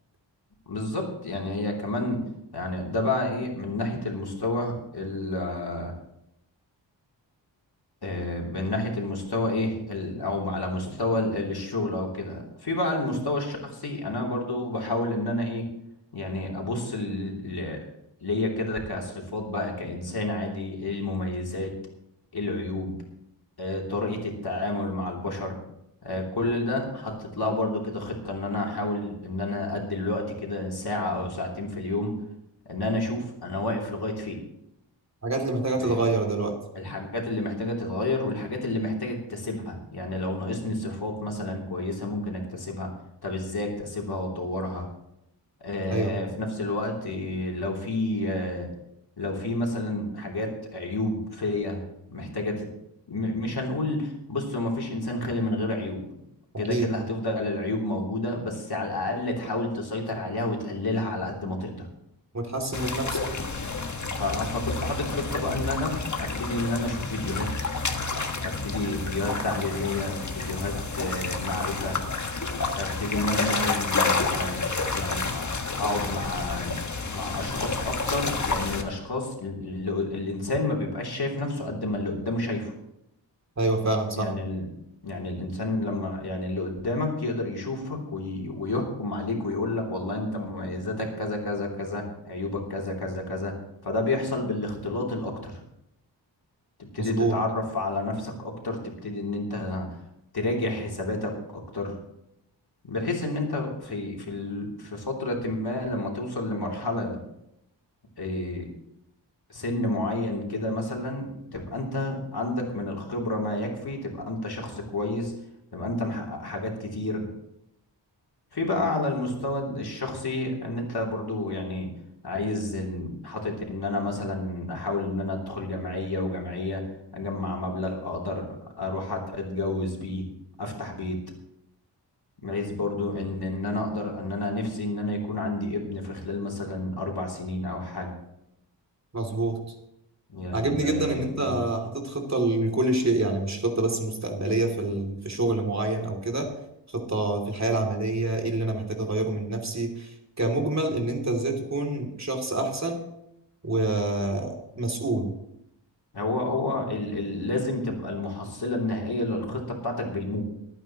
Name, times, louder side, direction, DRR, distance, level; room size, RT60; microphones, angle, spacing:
voice 1, 0.7-2.2 2.5-5.9 8.0-15.6 16.1-17.8 18.2-21.7 22.3-22.9 23.6-25.6 26.0-32.1 32.7-34.4 35.8-36.0 36.7-42.9 43.2-44.9 45.6-48.7 49.2-52.7 53.1-56.0 56.6-61.9 64.2-67.5 68.4-72.0 72.8-76.8 77.1-82.7 84.2-84.7 85.0-93.5 93.8-95.6 96.8-99.9 100.3-102.0 102.8-107.2 108.2-108.6 109.5-115.3 115.7-117.3 118.5-121.9 122.2-126.8 127.1-130.2 130.6-131.2 132.4-138.1 140.3-141.6 156.1-160.4, left 2 dB, 55° left, -1 dB, 3.2 m, -30 dB
voice 2, 35.2-36.5 45.9-46.1 56.7-56.9 62.3-63.2 83.6-84.3 97.0-97.4 139.1-139.6 140.5-146.5 146.9-153.0 153.6-155.3, right 2 dB, 35° right, 2 dB, 2.8 m, -27 dB
sound 1, 62.7-78.8, left 3 dB, 40° left, 1.6 m, -30 dB
24.5 x 9.1 x 3.0 m, 0.81 s
cardioid pair, 50°, 45 cm